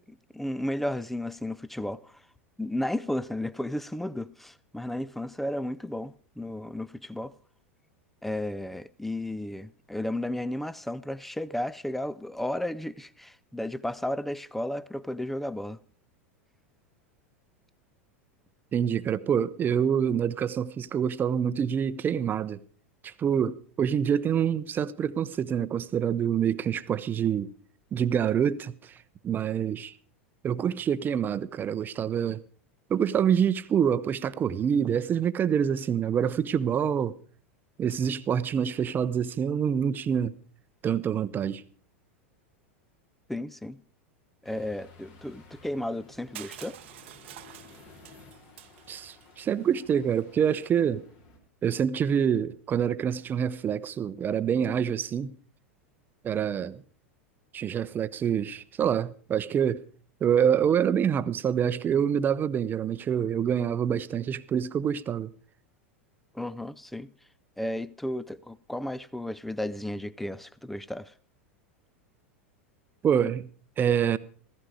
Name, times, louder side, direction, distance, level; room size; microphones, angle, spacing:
voice 1, 0.0-2.2 2.6-7.3 8.2-15.8 43.3-43.8 44.4-46.8 66.3-67.1 67.6-71.1, left 1 dB, 5° left, 0.6 m, -33 dB
voice 2, 18.7-22.6 23.0-27.5 27.9-29.0 29.2-29.9 30.4-32.4 32.9-37.2 37.8-40.3 40.8-41.6 48.9-51.0 51.6-55.3 56.2-56.8 57.5-59.8 60.2-65.3 73.0-73.5 73.8-74.2, right 8 dB, 30° right, 0.8 m, -26 dB
sound 1, 44.4-51.4, left 3 dB, 50° left, 4.4 m, -54 dB
Crushing, 46.3-49.3, right 14 dB, 65° right, 0.9 m, -47 dB
15.0 x 15.0 x 4.7 m
hypercardioid pair, 90°, 7 cm